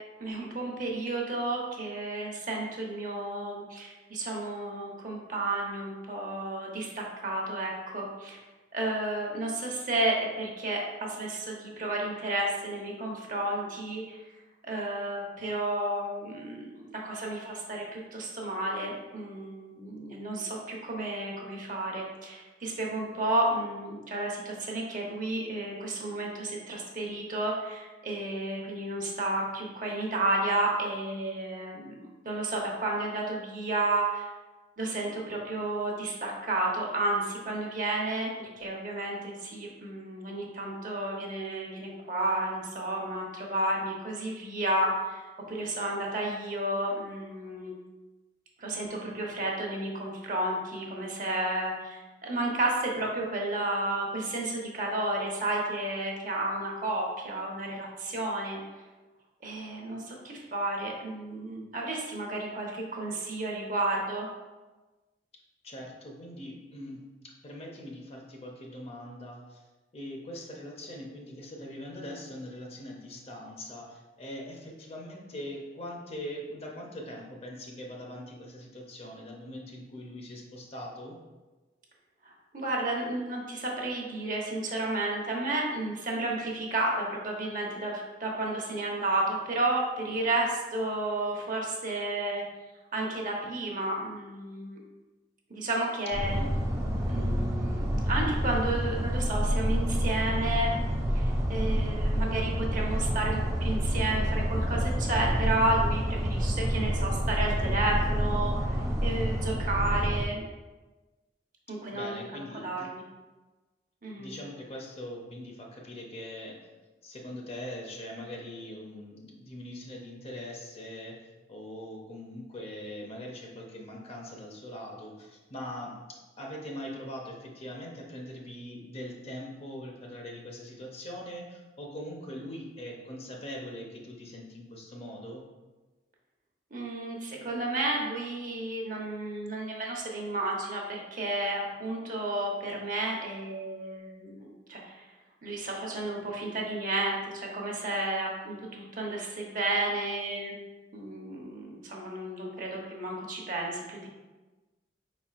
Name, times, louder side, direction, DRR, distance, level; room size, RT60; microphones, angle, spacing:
voice 1, 0.2-8.4 8.7-14.2 14.6-34.3 34.8-45.2 45.5-47.7 48.6-58.6 59.4-64.3 82.2-92.4 92.9-94.8 95.5-96.4 97.1-100.7 101.1-110.4 111.7-113.0 114.0-114.3 136.7-145.0 145.4-150.6 150.9-154.1, right 2 dB, 50° right, -1 dB, 0.9 m, -32 dB
voice 2, 65.6-69.6 69.9-81.2 96.3-96.5 111.9-112.9 114.2-116.6 117.0-121.2 121.5-135.5, left 1 dB, 35° left, 0 dB, 0.7 m, -42 dB
sound 1, 96.1-110.3, equal, 15° right, 0.5 m, -28 dB
5.0 x 4.2 x 2.4 m, 1.2 s
head